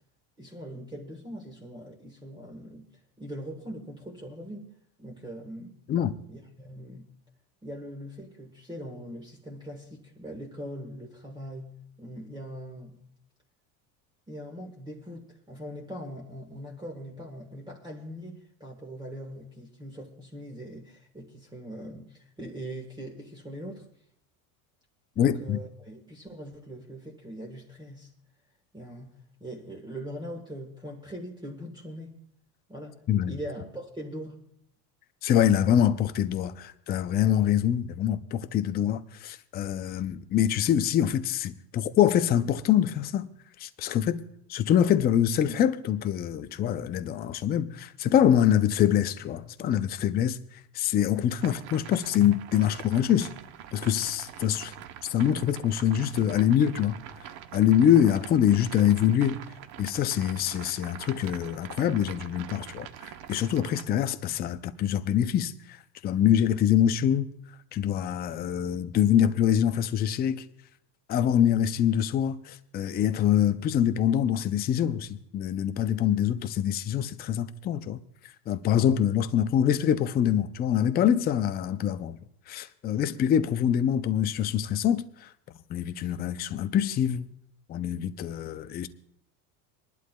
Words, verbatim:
Ils sont à une quête de sens, ils sont, euh, ils sont, euh, ils veulent reprendre le contrôle sur leur vie. Donc, euh, Non. il y a, euh, il y a le, le fait que, tu sais, dans le système classique, bah, l'école, le travail, on- il y a un, il y a un manque d'écoute. Enfin, on n'est pas en, en- en accord, on n'est pas, en- on n'est pas aligné par rapport aux valeurs qui, qui nous sont transmises et, et qui sont, euh, et, et qui, et qui sont les nôtres. Donc, Oui. euh, et puis si on rajoute le, le fait qu'il y a du stress, il y a un- il y a- le burn-out euh, pointe très vite le bout de son nez. Voilà, il est à portée de doigt. C'est vrai, il a vraiment à portée de doigt. Tu as vraiment raison, il a vraiment à portée de doigt. Euh, mais tu sais aussi, en fait, c'est pourquoi en fait c'est important de faire ça. Parce qu'en fait, se tourner en fait vers le self-help, donc euh, tu vois, l'aide en soi-même, c'est pas vraiment un aveu de faiblesse, tu vois. C'est pas un aveu de faiblesse. C'est au contraire, en fait, moi je pense que c'est une démarche courageuse. Parce que ça, ça montre en fait qu'on souhaite juste aller mieux, tu vois. Aller mieux et apprendre et juste à évoluer. Et ça, c'est c'est- c'est un truc euh, incroyable déjà d'une part, tu vois. Et surtout, après, c'est derrière, c'est pas ça, tu as plusieurs bénéfices. Tu dois mieux gérer tes émotions, tu dois euh, devenir plus résilient face aux échecs, avoir une meilleure estime de soi euh, et être euh, plus indépendant dans ses décisions aussi. Ne, ne- ne pas dépendre des autres dans ses décisions, c'est très important, tu vois. Euh, par exemple, lorsqu'on apprend à respirer profondément, tu vois, on avait parlé de ça euh, un peu avant, tu vois. Euh, respirer profondément pendant une situation stressante, bah, on évite une réaction impulsive, on évite, euh, et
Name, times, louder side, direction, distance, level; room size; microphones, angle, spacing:
voice 1, 0.4-2.9 3.2-4.7 5.0-5.8 6.3-7.1 7.6-13.0 14.3-23.9 25.2-28.1 28.7-32.2 32.7-34.5, equal, 10° right, 1.4 m, -41 dB
voice 2, 25.2-25.6 33.1-33.3 35.2-43.3 43.6-44.2 44.5-50.4 50.7-53.3 53.7-54.7 55.0-57.0 57.5-59.4 59.8-65.8 66.0-67.3 67.7-70.4 71.1-78.0 78.5-82.2 82.5-85.3 85.7-87.3 87.7-88.9, left 10 dB, 25° left, 0.4 m, -25 dB
sound 1, 51.4-63.9, right 11 dB, 70° right, 0.9 m, -44 dB
27.0 x 11.5 x 2.2 m
supercardioid pair, 135°, 42 cm